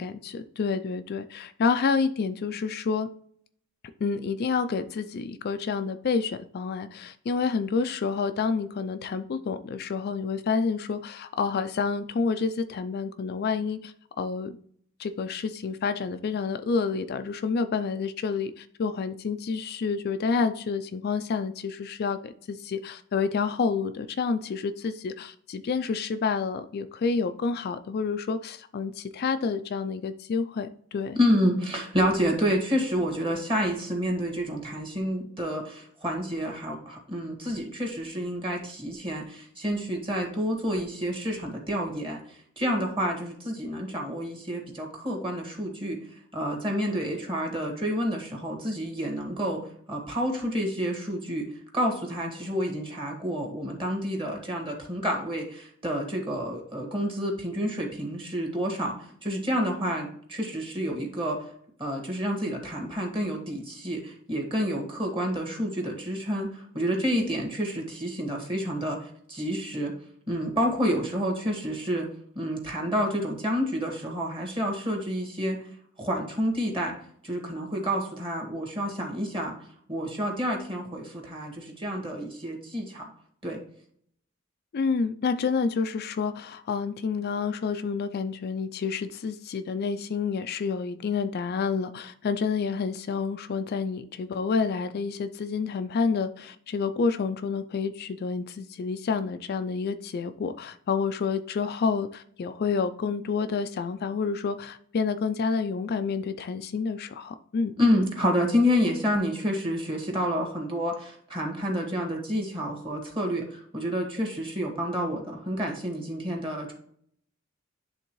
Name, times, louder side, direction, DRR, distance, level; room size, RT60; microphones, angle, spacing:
voice 1, 0.0-3.1 4.0-14.6 15.0-31.2 84.7-107.7, left 5 dB, 50° left, 9 dB, 0.4 m, -29 dB
voice 2, 31.1-46.0 46.3-51.5 51.7-61.5 61.8-69.9 70.3-72.1 72.4-75.6 76.0-77.0 77.2-79.6 79.9-83.0 83.4-83.6 107.8-116.7, equal, 25° right, 1 dB, 1.8 m, -29 dB
10.5 x 3.6 x 3.0 m, 0.63 s
head